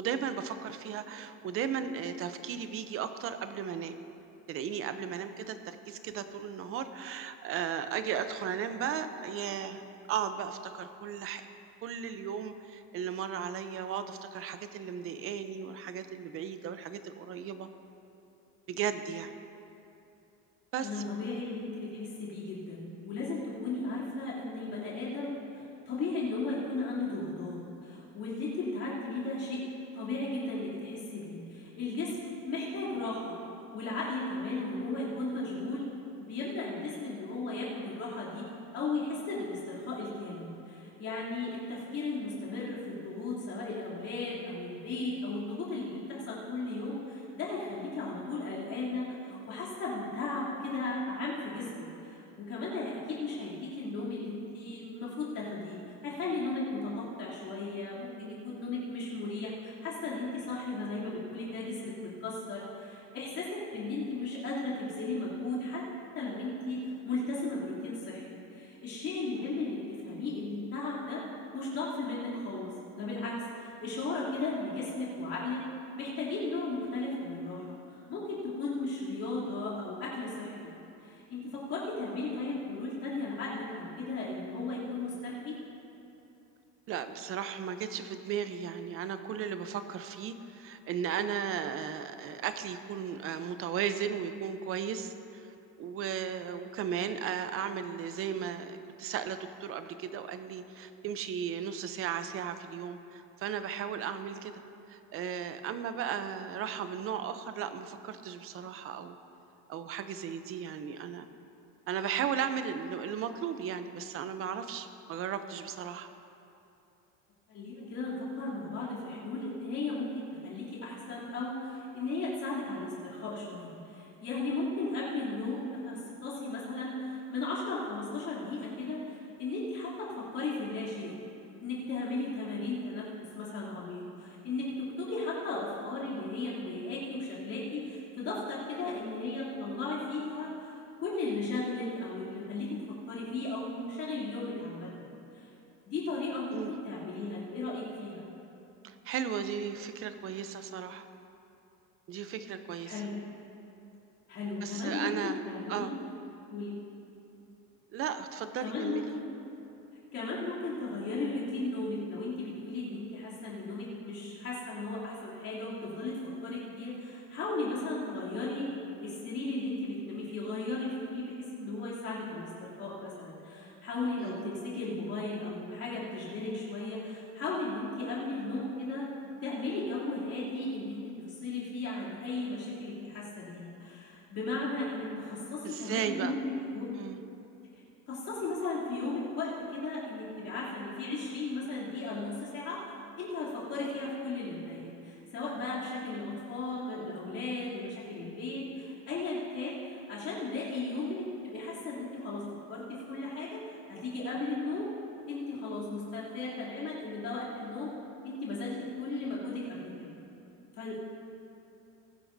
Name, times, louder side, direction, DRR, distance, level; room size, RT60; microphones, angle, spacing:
voice 1, 0.0-4.0 4.5-9.8 10.1-11.5 11.8-17.7 18.7-19.3 20.7-21.0 86.9-104.6 104.9-109.2 109.7-111.3 111.9-116.1 146.5-146.7 148.8-151.1 152.1-153.1 154.6-155.4 155.7-155.9 157.9-159.1 174.2-174.4 185.6-186.3 186.9-187.2, right 8 dB, 45° right, 10 dB, 0.7 m, -36 dB
voice 2, 20.8-29.6 29.9-33.4 33.7-35.9 36.2-38.5 38.7-65.8 66.1-71.2 71.5-75.6 75.9-80.7 81.0-85.6 117.5-131.1 131.6-144.9 145.3-145.5 145.8-148.2 152.9-153.2 154.3-155.9 156.5-156.8 158.6-159.3 160.1-168.7 169.0-179.1 179.4-181.0 181.3-187.0 188.1-204.9 205.3-207.9 208.2-210.1 210.7-211.0, left 3 dB, 50° left, -8 dB, 3.1 m, -36 dB
21.0 x 11.0 x 2.7 m, 2.8 s
cardioid pair, 150°, 31 cm